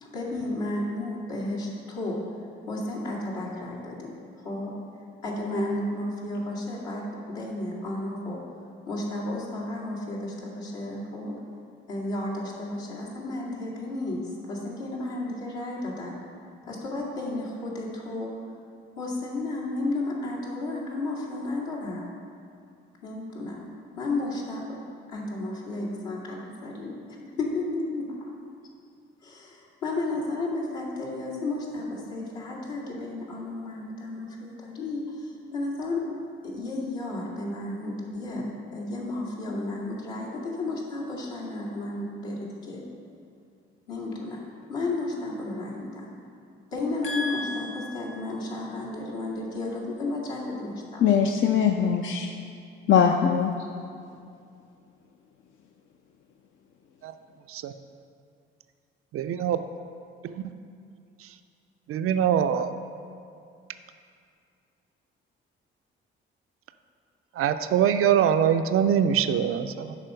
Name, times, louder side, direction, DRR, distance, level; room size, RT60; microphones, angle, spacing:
voice 1, 0.0-2.2 2.7-4.1 4.4-4.7 5.2-8.4 8.9-11.4 11.9-16.1 16.6-18.3 19.0-22.0 23.0-23.6 24.0-24.8 25.1-28.3 29.2-36.0 36.4-38.4 38.7-42.8 43.9-44.4 44.7-46.1 46.7-51.0, left 2 dB, 70° left, -5 dB, 1.9 m, -32 dB
voice 2, 47.0-48.2 51.0-52.3 52.9-53.5, left 7 dB, 40° left, 3 dB, 0.6 m, -23 dB
voice 3, 59.1-59.6 60.2-60.5 61.9-62.7 67.4-70.0, right 9 dB, 50° right, 9 dB, 0.5 m, -23 dB
10.5 x 4.3 x 6.2 m, 2.4 s
figure-of-eight pair, 40°, 30 cm